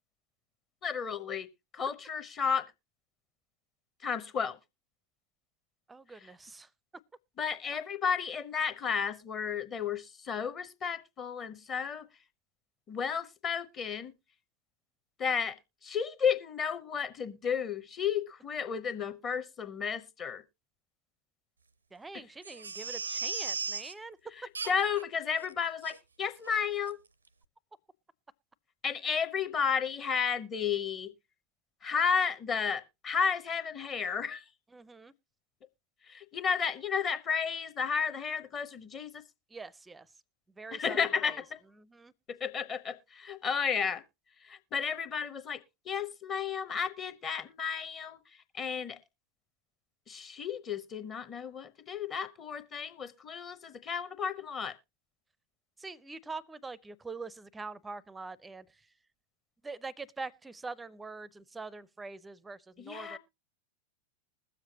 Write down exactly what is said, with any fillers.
Literally, culture shock times twelve. Oh, goodness. But everybody in that class were, they were so respectful and so well-spoken that she didn't know what to do. She quit within the first semester. Dang, she didn't even give it a chance, man. No, because everybody was like, yes, ma'am. And everybody had the high, the high as heaven hair. Mm-hmm. You know that, you know that phrase, the higher the hair, the closer to Jesus? Yes, yes. Very southern phrase. Mm-hmm. Oh, yeah. But everybody was like, yes, ma'am, I did that, ma'am. And she just did not know what to do. That poor thing was clueless as a cow in a parking lot. See, you talk with, like, you're clueless as a cow in a parking lot, and th- that gets back to southern words and southern phrases versus northern. Yeah.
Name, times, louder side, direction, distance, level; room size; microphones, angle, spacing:
voice 1, 0.8-1.5 1.7-2.7 4.0-4.6 7.4-12.1 12.9-14.1 15.2-15.6 15.8-20.4 24.7-27.0 28.8-31.1 31.8-34.4 36.1-39.2 40.7-41.6 42.3-44.0 44.4-48.2 48.5-49.0 50.1-54.8 62.8-63.2, left 6 dB, 25° left, 0.8 m, -32 dB
voice 2, 5.9-6.7 21.9-24.2 34.7-35.1 39.5-40.1 40.6-41.4 41.8-42.1 55.8-58.9 59.6-63.2, right 3 dB, 10° right, 0.5 m, -44 dB
Crying sobbing, 22.4-23.9 24.5-25.0 25.4-25.5 25.8-26.0 26.4-26.6 26.9-27.0, right 5 dB, 80° right, 0.5 m, -36 dB
21.0 x 7.4 x 2.8 m
figure-of-eight pair, 90°, 0 cm